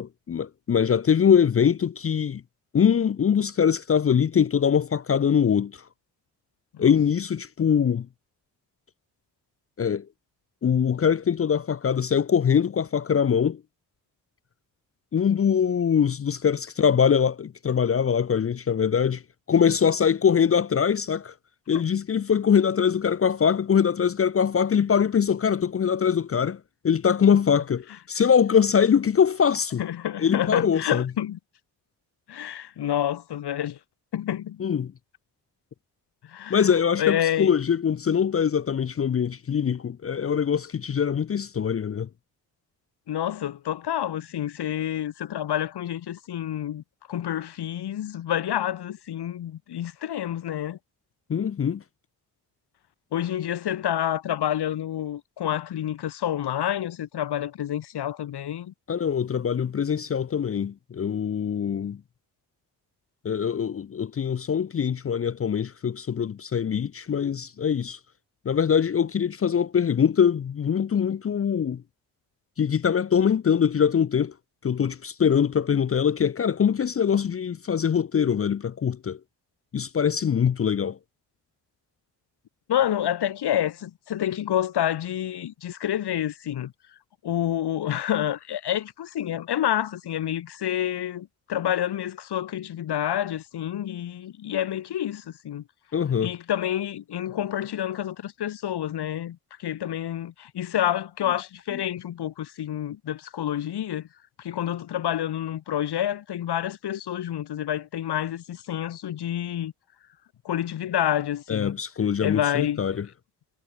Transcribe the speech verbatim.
Ma- Mas já teve um evento que um, um dos caras que tava ali tentou dar uma facada no outro. Aí Nossa. nisso, tipo, é, o cara que tentou dar a facada saiu correndo com a faca na mão. Um dos, dos caras que trabalha lá, que trabalhava lá com a gente, na verdade, começou a sair correndo atrás, saca? Ele disse que ele foi correndo atrás do cara com a faca, correndo atrás do cara com a faca, ele parou e pensou, cara, eu tô correndo atrás do cara, ele tá com uma faca. Se eu alcançar ele, o que que eu faço? Ele parou, sabe? Nossa, velho. Hum. Mas é, eu acho que a É, psicologia, quando você não tá exatamente no ambiente clínico, é, é um negócio que te gera muita história, né? nossa, total, assim, você você trabalha com gente, assim, com perfis variados, assim, extremos, né? Uhum. Hoje em dia você tá trabalhando com a clínica só online, ou você trabalha presencial também? Ah, não, eu trabalho presencial também. Eu Eu, eu, eu tenho só um cliente online atualmente, que foi o que sobrou do PsyMeet, mas é isso. Na verdade, eu queria te fazer uma pergunta muito, muito... que, que tá me atormentando aqui já tem um tempo, que eu tô, tipo, esperando pra perguntar ela, que é, cara, como que é esse negócio de fazer roteiro, velho, pra curta? Isso parece muito legal. Mano, até que é, você tem que gostar de, de escrever, assim. O, é, é tipo assim, é, é massa, assim, é meio que você trabalhando mesmo com sua criatividade, assim, e, e é meio que isso, assim. Aham, E também indo compartilhando com as outras pessoas, né? Porque também isso é algo que eu acho diferente um pouco assim da psicologia, porque quando eu estou trabalhando num projeto, tem várias pessoas juntas e vai ter mais esse senso de coletividade, é, a assim. psicologia é É, muito vai solitária.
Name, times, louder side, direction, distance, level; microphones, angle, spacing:
voice 1, 0.0-2.4 2.7-5.7 6.8-8.1 9.8-10.1 10.6-13.6 15.1-19.2 19.5-21.3 21.7-26.6 26.8-29.8 30.2-31.1 34.6-34.9 36.5-42.1 51.3-51.8 58.9-62.0 63.2-68.0 68.5-71.8 72.6-74.3 74.6-79.2 79.7-81.0 95.9-96.3 111.5-113.1, left 7 dB, 35° left, 0.6 m, -23 dB
voice 2, 29.8-31.4 32.3-33.8 34.1-34.6 36.2-36.7 37.0-37.5 43.1-50.8 53.1-58.7 82.7-86.7 87.2-95.6 96.2-104.1 104.4-109.7 110.4-111.8 112.2-112.8, left 11 dB, 70° left, 2.2 m, -28 dB
supercardioid pair, 50°, 42 cm